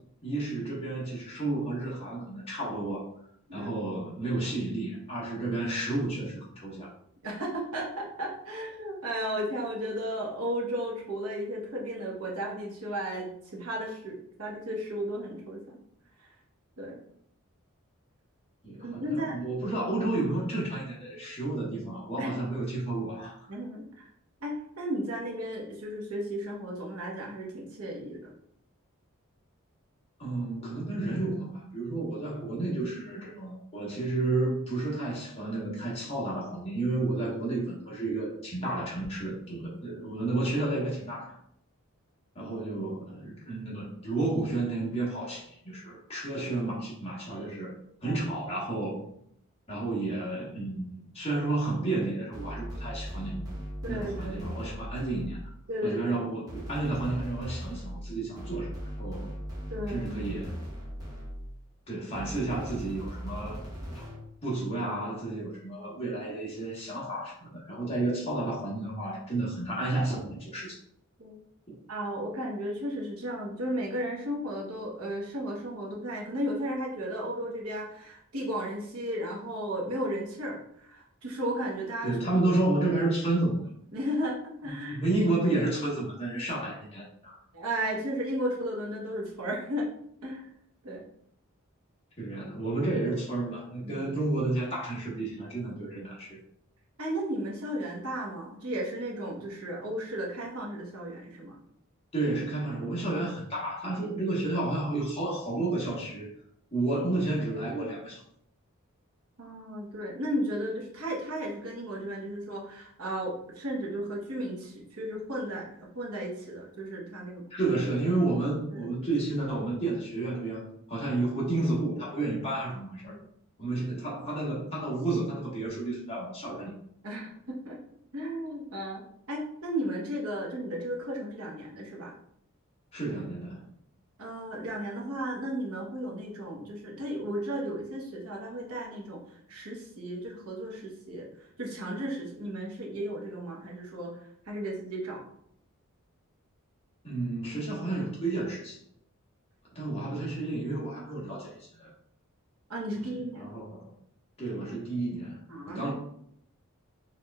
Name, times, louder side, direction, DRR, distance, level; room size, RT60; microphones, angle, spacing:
voice 1, 0.2-3.0 3.5-6.9 18.6-23.4 30.2-41.4 42.3-47.8 48.0-49.0 49.7-53.4 53.8-55.4 55.8-58.7 59.0-59.3 59.9-60.6 61.9-63.6 63.9-64.0 64.4-70.8 71.7-71.8 82.0-83.7 84.6-87.4 92.2-96.4 102.1-106.3 106.7-108.2 117.5-120.6 120.9-123.1 123.6-126.7 132.9-133.6 147.0-148.8 149.7-151.9 152.9-153.1 153.4-153.9 154.4-155.4 155.7-155.9, right 2 dB, 30° left, -5 dB, 1.2 m, -31 dB
voice 2, 7.2-15.8 16.8-17.0 18.8-19.4 22.2-22.3 23.5-24.1 24.4-28.3 42.4-42.5 48.0-48.2 53.8-54.4 55.7-56.2 59.7-60.1 65.8-65.9 71.2-71.4 71.9-82.1 83.9-84.4 84.6-85.0 87.5-89.9 90.2-90.5 90.8-91.0 93.8-94.1 97.0-101.6 109.4-117.4 118.7-118.9 123.0-123.2 127.0-127.8 128.1-129.0 129.3-132.1 134.2-139.2 139.5-141.3 141.6-144.1 144.5-145.2 152.7-153.4 155.5-155.9, equal, 85° right, -2 dB, 1.0 m, -34 dB
sound 1, 52.3-55.6 56.5-61.6 62.1-64.3, equal, 15° right, 0.7 m, -39 dB
4.5 x 2.5 x 2.3 m, 0.69 s
head